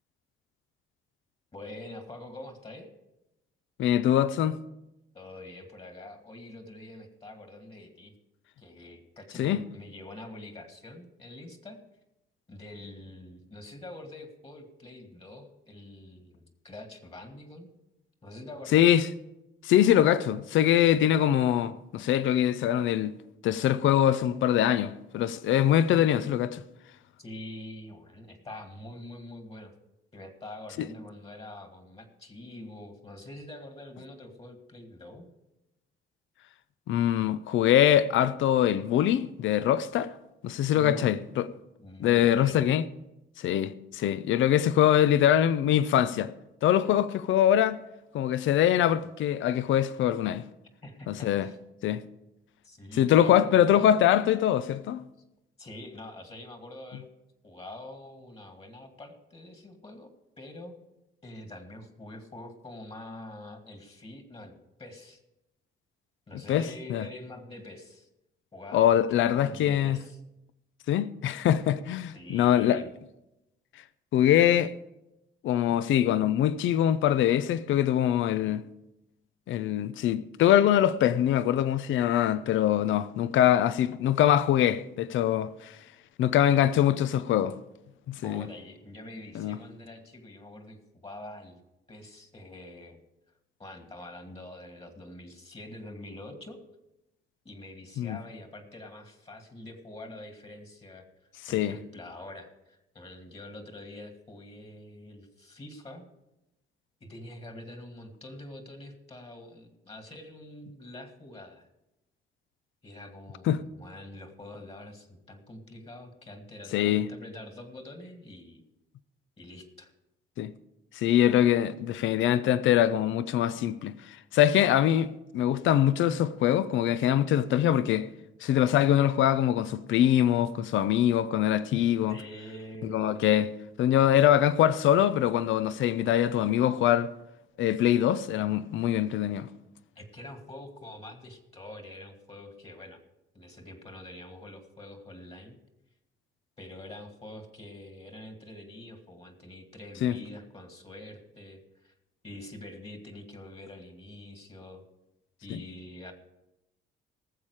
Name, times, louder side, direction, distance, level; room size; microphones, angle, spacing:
voice 1, 1.5-2.9 5.1-8.1 8.6-11.8 12.5-17.7 18.2-18.9 27.2-29.7 30.1-35.3 40.7-41.1 41.8-42.7 50.8-51.6 52.6-53.9 55.6-57.1 57.4-60.1 60.4-60.7 61.2-65.2 66.3-68.1 68.5-69.1 69.3-70.2 72.1-72.9 88.2-91.6 91.9-93.0 93.6-96.6 97.4-101.0 101.5-106.1 107.0-111.7 112.8-118.6 119.4-119.9 132.1-133.2 140.0-143.0 143.3-145.6 146.6-151.9 152.2-154.8 155.4-156.1, left 1 dB, 30° left, 2.1 m, -45 dB
voice 2, 3.8-4.6 9.4-9.6 18.7-19.1 19.6-23.1 23.4-26.6 30.8-30.9 36.9-40.1 40.4-41.4 42.0-42.8 43.4-46.3 46.6-47.8 48.1-50.4 51.1-51.5 51.8-52.0 53.0-55.0 66.5-67.0 68.7-70.0 70.9-72.8 74.1-74.7 75.4-78.6 79.5-85.8 86.2-87.6 88.1-88.5 89.3-89.6 98.0-98.2 101.5-101.7 113.5-113.6 116.7-117.1 120.4-120.5 120.9-128.1 128.4-132.2 132.9-133.5 133.8-137.1 137.6-139.5 150.0-150.2 155.5-155.6, left 11 dB, 75° left, 0.6 m, -23 dB
18.5 x 7.5 x 4.8 m
cardioid pair, 90°, 20 cm